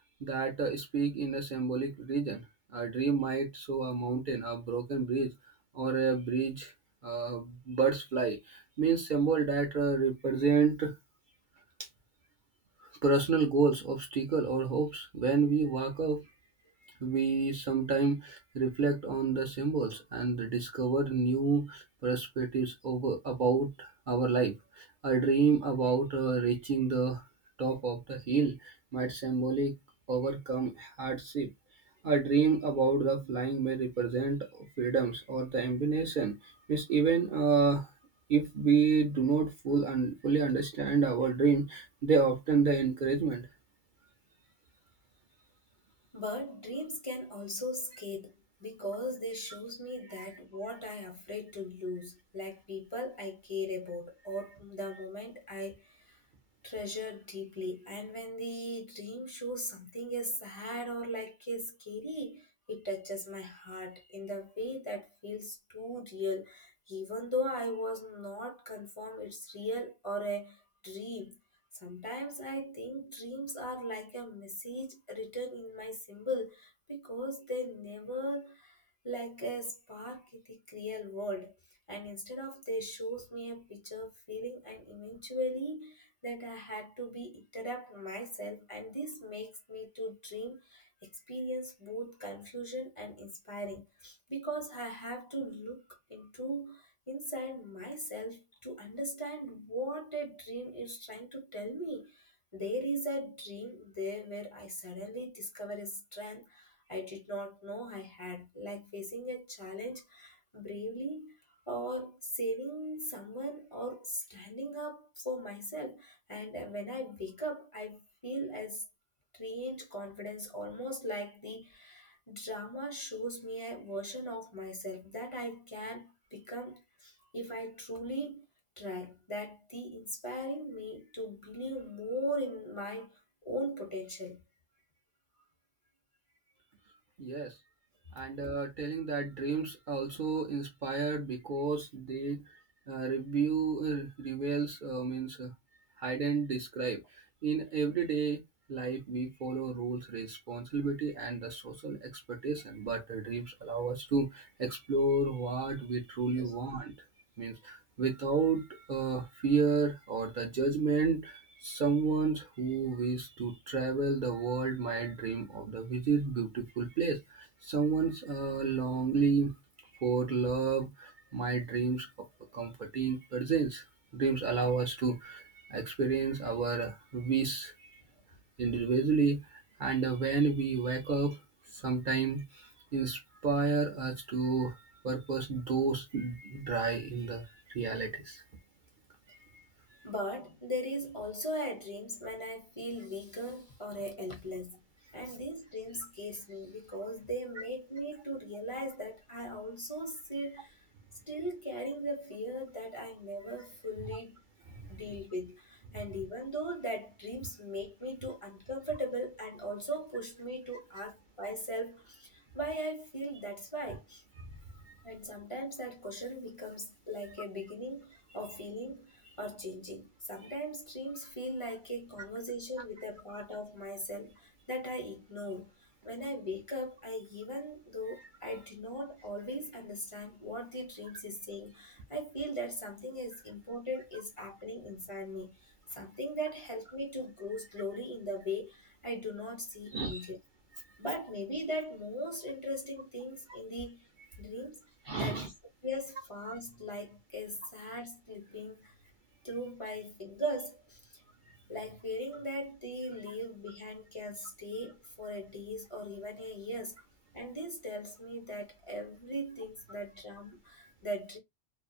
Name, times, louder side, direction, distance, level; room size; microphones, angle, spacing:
voice 1, 0.2-2.4 2.7-5.3 5.7-6.7 7.0-10.9 13.0-16.2 17.0-27.2 27.6-29.7 30.1-31.5 32.0-36.3 36.7-37.8 38.3-43.5 50.1-50.2 137.2-137.5 138.2-142.4 142.9-145.5 146.0-147.0 147.4-148.4 148.7-156.9 157.4-158.6 158.9-167.2 167.6-169.5 170.0-172.1 172.5-173.8 174.1-177.7 178.6-179.4 179.8-181.4 181.7-182.4 182.9-184.7 185.0-187.4 187.7-188.4 239.9-240.2 245.1-245.4, right 5 dB, 55° right, 0.7 m, -30 dB
voice 2, 46.1-48.3 48.6-56.2 56.6-71.4 71.7-81.5 81.9-90.9 91.3-111.4 111.7-118.8 119.3-128.4 128.8-133.2 133.4-134.4 156.3-156.5 190.0-194.8 195.1-200.8 201.3-204.4 204.9-214.2 215.0-219.1 219.4-225.7 226.0-240.4 241.0-244.1 244.4-244.8 245.1-245.5 245.8-248.9 249.4-251.2 251.7-257.0 257.3-261.4, equal, 30° left, 1.0 m, -39 dB
2.8 x 2.4 x 2.3 m
omnidirectional pair, 1.1 m